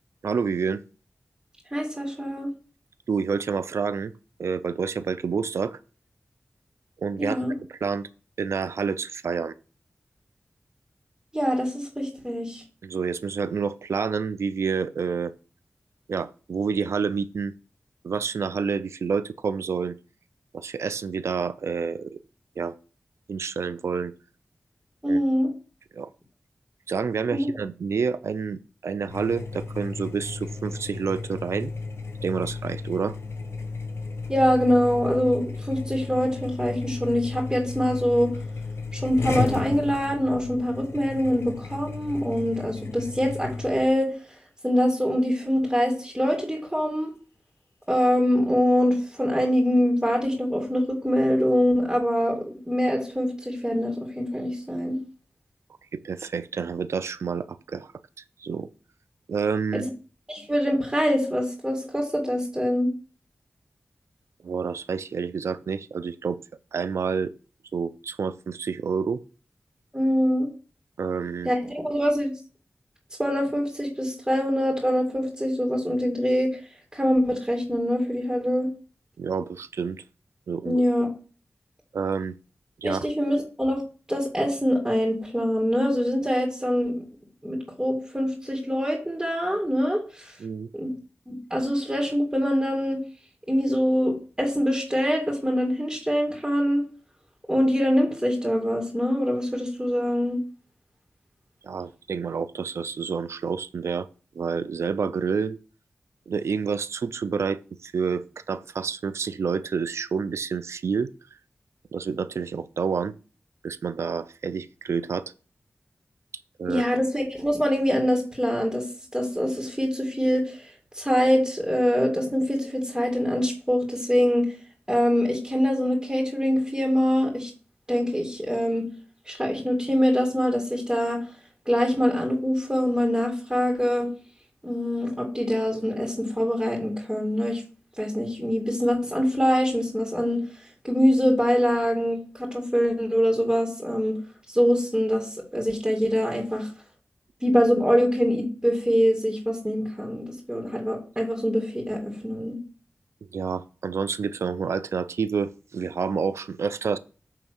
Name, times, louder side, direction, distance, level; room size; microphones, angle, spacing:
voice 1, 0.2-0.8 3.1-4.1 4.4-5.8 7.0-8.1 8.4-9.5 12.8-15.3 16.1-17.5 18.0-20.0 20.5-22.2 22.6-22.8 23.3-24.1 25.1-25.2 25.9-26.1 26.9-31.7 32.2-33.2 55.9-57.9 58.4-58.7 59.3-59.9 64.4-66.4 66.7-67.3 67.7-69.2 71.0-71.5 79.2-80.0 80.5-80.8 81.9-82.4 82.8-83.1 90.4-90.7 101.6-104.1 104.3-105.6 106.3-111.1 111.9-113.1 113.6-115.3 116.6-116.8 153.3-157.0, right 5 dB, 90° right, 0.5 m, -28 dB
voice 2, 1.7-2.5 7.2-7.5 11.3-12.6 25.0-25.5 27.3-27.5 34.3-38.3 38.9-44.1 44.6-47.1 47.9-55.0 59.7-59.9 60.3-62.9 69.9-70.5 71.4-72.3 73.2-76.5 76.9-78.7 80.7-81.1 82.8-83.8 84.1-87.0 87.4-90.3 90.7-90.9 91.3-93.0 93.5-96.8 97.5-100.4 116.7-118.8 119.1-120.6 120.9-124.5 124.9-127.5 127.9-128.9 129.3-131.2 131.7-134.1 134.6-137.6 138.0-140.4 140.8-144.2 144.5-146.7 147.4-152.6, equal, 15° right, 2.4 m, -24 dB
sound 1, 29.1-43.9, left 4 dB, 75° left, 1.2 m, -34 dB
9.0 x 3.5 x 6.3 m
cardioid pair, 45°, 5 cm